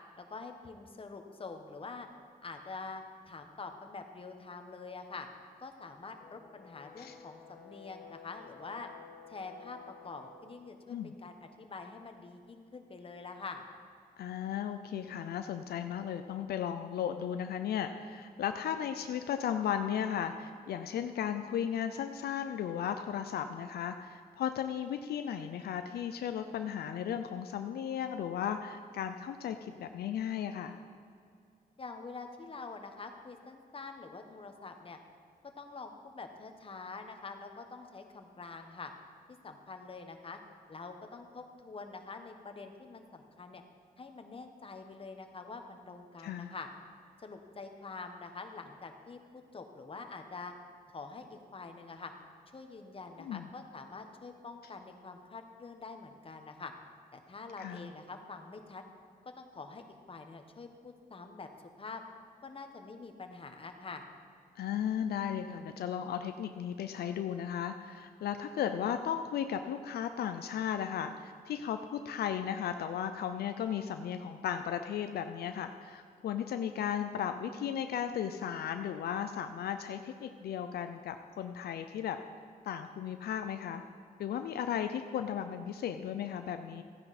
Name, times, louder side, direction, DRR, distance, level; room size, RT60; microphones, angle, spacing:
voice 1, 0.2-2.1 2.4-5.3 5.6-8.9 9.3-9.8 10.0-13.6 31.8-35.0 35.6-38.9 39.3-40.4 40.7-43.6 44.0-46.7 47.2-50.5 50.9-52.1 52.5-56.7 57.1-58.8 59.4-59.8 60.1-61.5 61.8-62.0 62.4-64.0, left 4 dB, 35° left, 5 dB, 1.2 m, -46 dB
Brass instrument, 6.2-10.4, left 7 dB, 50° left, 1.6 m, -53 dB
voice 2, 14.2-30.8 46.2-46.5 53.2-53.5 57.6-57.9 64.6-82.2 82.6-83.8 84.2-86.8, left 9 dB, 85° left, 8 dB, 0.5 m, -35 dB
14.5 x 9.7 x 4.2 m, 2.4 s
cardioid pair, 90°, 16 cm